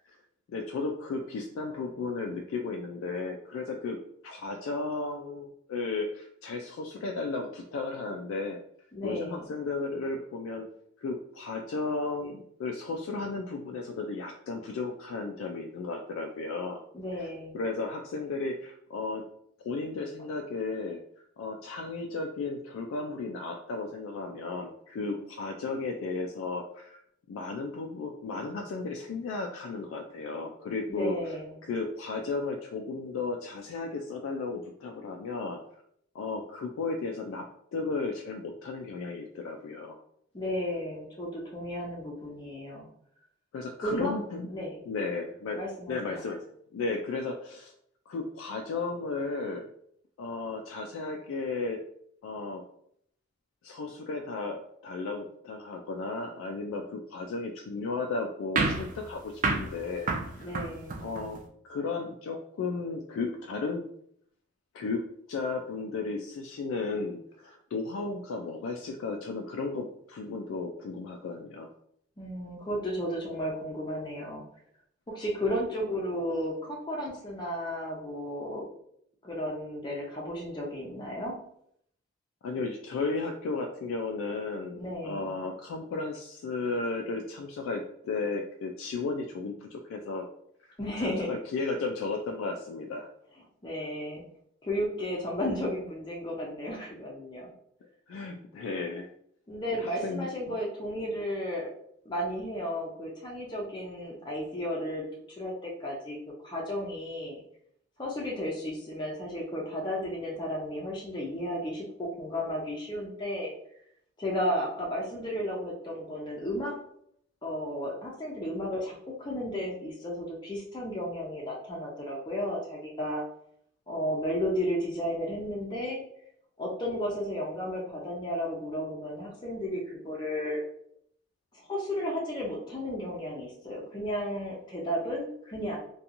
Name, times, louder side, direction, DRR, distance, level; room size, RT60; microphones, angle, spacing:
voice 1, 0.5-4.0 4.2-8.6 9.0-10.7 11.0-16.8 17.1-17.3 17.5-19.2 19.6-21.0 21.4-27.0 27.3-31.4 31.6-35.6 36.1-37.5 37.7-40.0 43.5-44.5 44.9-45.6 45.9-46.4 46.7-47.7 48.1-49.7 50.2-51.8 52.2-52.6 53.6-60.5 61.0-61.4 61.6-63.9 64.7-65.0 65.3-71.7 82.4-90.3 91.0-93.1 98.1-99.1 99.7-100.5, left 3 dB, 90° left, 3 dB, 0.3 m, -34 dB
voice 2, 8.9-9.5 16.9-17.6 30.9-31.5 40.3-42.9 43.8-44.1 44.5-44.7 45.6-46.2 60.4-61.0 72.2-74.4 75.1-78.6 79.2-81.3 84.7-85.3 90.8-91.3 93.6-94.2 94.6-97.5 99.5-101.7 102.0-105.0 105.4-106.2 106.4-107.4 108.0-113.5 114.2-116.7 117.4-123.2 123.9-126.0 126.6-130.6 131.5-135.8, equal, 20° left, -3 dB, 0.5 m, -33 dB
sound 1, 58.6-61.4, right 3 dB, 40° right, 0.3 m, -31 dB
2.8 x 2.3 x 2.5 m, 0.69 s
head